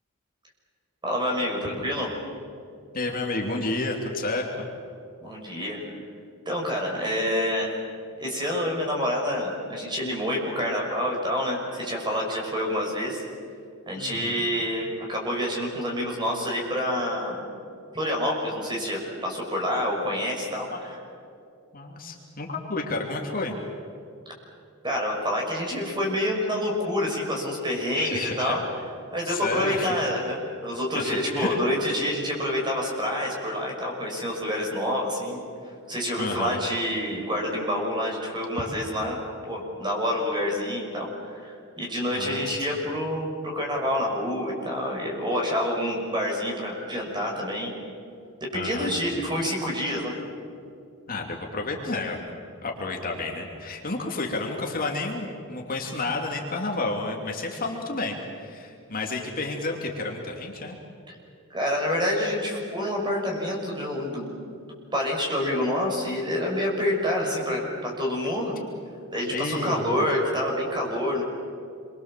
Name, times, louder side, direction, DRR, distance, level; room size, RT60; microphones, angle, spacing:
voice 1, 1.0-2.1 5.2-5.8 6.5-7.7 8.2-13.2 13.9-17.4 17.9-21.0 24.8-28.8 29.1-35.4 35.9-39.2 39.5-47.7 48.4-50.1 61.5-64.3 64.9-68.6 69.1-71.2, left 1 dB, 20° right, -1 dB, 6.0 m, -27 dB
voice 2, 2.9-4.7 14.0-14.5 20.7-20.8 21.7-23.5 28.0-28.6 29.2-29.9 30.9-31.6 36.2-36.6 42.1-42.4 48.5-48.9 51.1-52.2 52.6-58.2 58.4-60.8 69.3-69.8, left 2 dB, 40° left, 1 dB, 2.9 m, -30 dB
28.0 x 24.0 x 7.6 m, 2.6 s
head